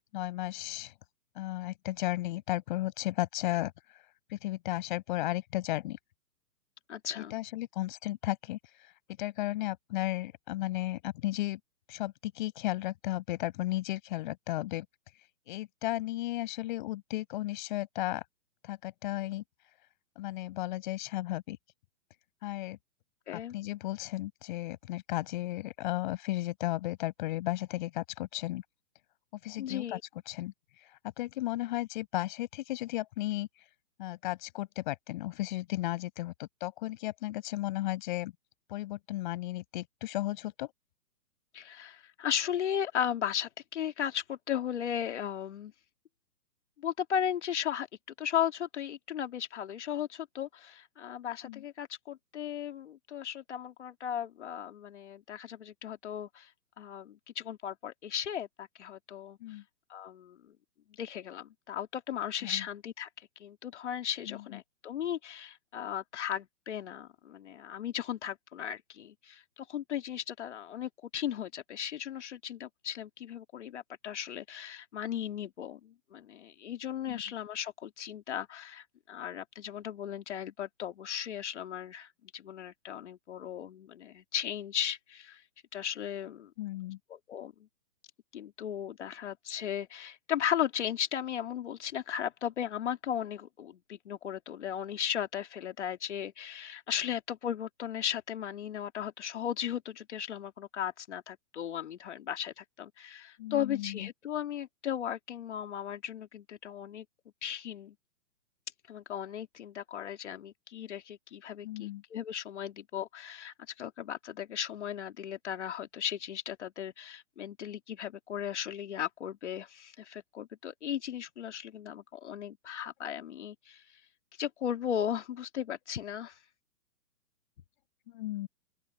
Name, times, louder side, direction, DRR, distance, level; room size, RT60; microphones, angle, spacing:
voice 1, 0.1-0.9 1.4-3.7 4.3-6.0 7.2-8.6 9.2-11.6 11.9-14.9 15.5-18.2 18.6-19.4 20.2-21.6 22.4-22.8 23.3-28.6 29.4-30.0 30.3-30.5 31.2-33.5 34.0-38.3 38.7-40.7 51.4-51.6 59.4-59.6 62.4-62.6 64.3-64.4 77.1-77.2 86.6-87.0 103.4-104.1 111.6-112.0 128.1-128.5, left 16 dB, 30° left, 7.8 m, -34 dB
voice 2, 6.9-7.4 23.3-23.6 29.6-30.0 41.5-45.7 46.8-47.9 48.2-56.5 56.8-59.6 59.9-60.4 60.9-85.4 85.7-86.5 87.1-87.5 88.3-107.0 107.4-107.9 108.9-123.8 124.4-126.4, left 9 dB, 45° left, 2.6 m, -36 dB
open air
hypercardioid pair, 165°, 47 cm